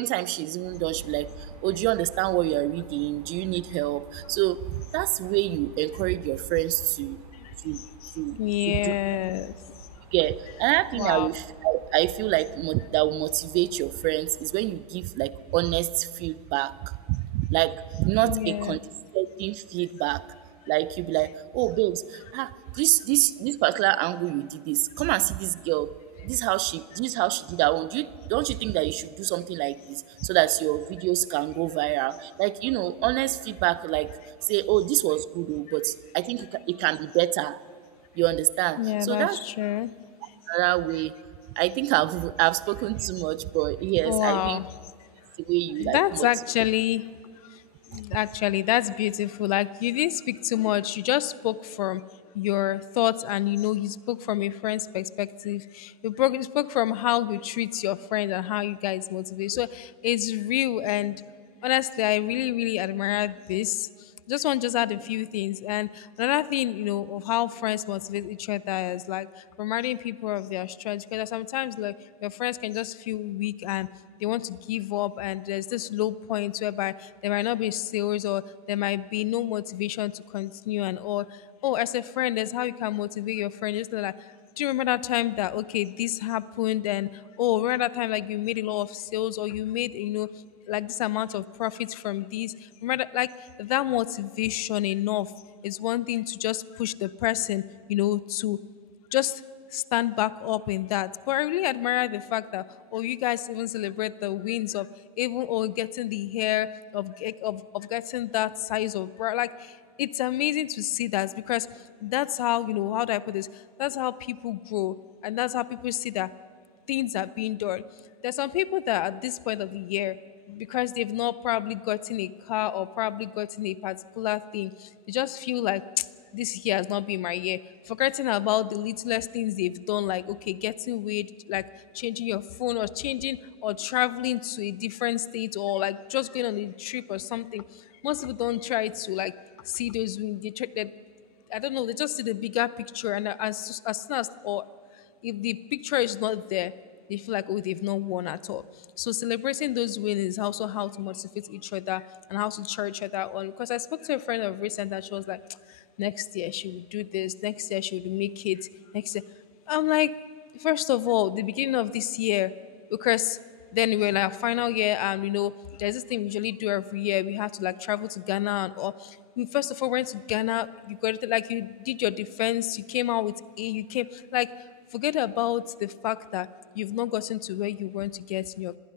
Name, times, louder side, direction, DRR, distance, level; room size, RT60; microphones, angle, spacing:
voice 1, 0.0-7.2 7.6-7.8 8.2-8.4 8.7-8.9 10.1-18.8 19.1-20.3 20.7-25.9 26.2-37.6 38.2-39.4 40.5-41.1 41.6-44.6 45.5-46.3 47.9-48.0, right 18 dB, 45° right, 19 dB, 0.7 m, -26 dB
sound 1, 0.6-14.7, right 1 dB, 80° right, 4.6 m, -47 dB
voice 2, 7.4-8.1 8.4-9.5 10.9-11.3 18.2-18.8 30.2-30.3 38.8-39.9 44.0-44.7 45.8-47.1 47.4-47.6 47.9-52.0 52.3-61.2 61.6-72.0 72.2-73.9 74.2-84.1 84.6-90.3 90.7-95.3 95.6-97.6 97.9-98.6 99.1-99.4 99.7-102.7 102.9-104.9 105.2-111.7 112.0-115.0 115.2-116.3 116.9-117.8 118.2-120.2 120.5-126.1 126.3-127.6 127.9-131.7 131.9-139.3 139.6-140.9 141.5-144.7 145.2-146.7 147.1-148.6 149.0-155.4 155.7-158.7 158.9-159.2 159.7-160.1 160.5-162.5 162.9-163.4 163.7-174.5 174.9-176.5 176.7-178.8, left 14 dB, 65° left, 19 dB, 0.7 m, -28 dB
25.0 x 21.0 x 5.7 m, 2.2 s
hypercardioid pair, 100°, 20 cm